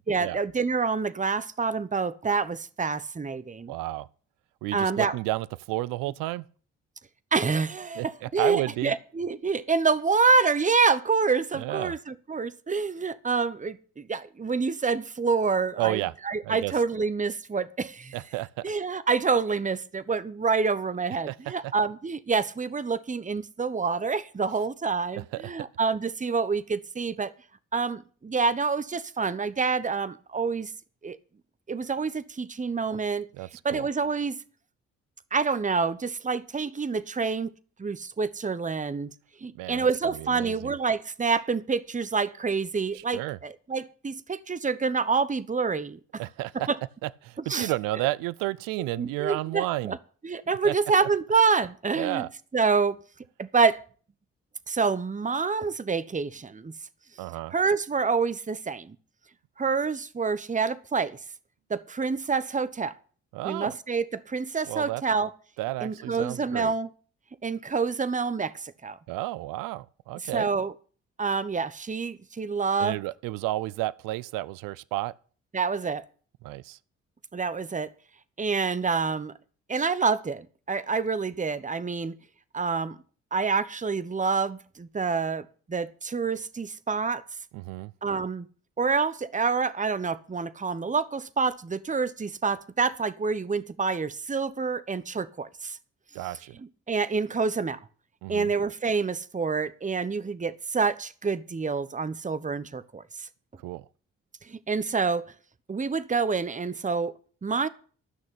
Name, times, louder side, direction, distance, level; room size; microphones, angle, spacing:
voice 1, 0.1-3.7 4.7-5.1 7.3-18.2 18.6-27.3 27.7-30.7 31.0-31.2 31.7-33.3 33.6-34.4 35.3-37.5 37.8-39.1 39.4-46.2 46.7-46.8 47.5-47.7 48.8-50.0 50.2-52.3 52.5-53.0 53.4-53.8 54.7-56.7 57.5-59.0 59.6-61.2 61.7-62.9 63.4-65.3 65.8-66.9 67.4-69.0 70.2-70.7 71.2-73.0 75.5-76.0 77.3-77.9 78.4-79.3 79.7-82.1 82.5-83.0 83.3-87.2 88.0-88.5 88.8-95.8 96.9-97.8 98.3-103.3 104.4-105.2 105.7-107.7, right 5 dB, 20° right, 1.0 m, -27 dB
voice 2, 3.7-4.1 4.6-6.4 8.0-8.9 11.5-11.9 15.8-16.1 16.4-16.7 18.1-18.6 21.3-21.4 25.1-25.7 33.3-33.9 39.5-39.9 40.1-40.7 42.9-43.4 46.2-46.7 47.0-49.9 50.6-50.7 52.0-52.3 57.2-57.5 63.3-63.7 64.7-65.0 65.6-66.7 69.1-70.5 72.8-75.1 76.4-76.8 87.5-87.9 96.1-96.6 98.2-98.5 103.6-103.8, right 17 dB, 70° right, 0.5 m, -32 dB
13.0 x 6.3 x 8.6 m
hypercardioid pair, 45°, 34 cm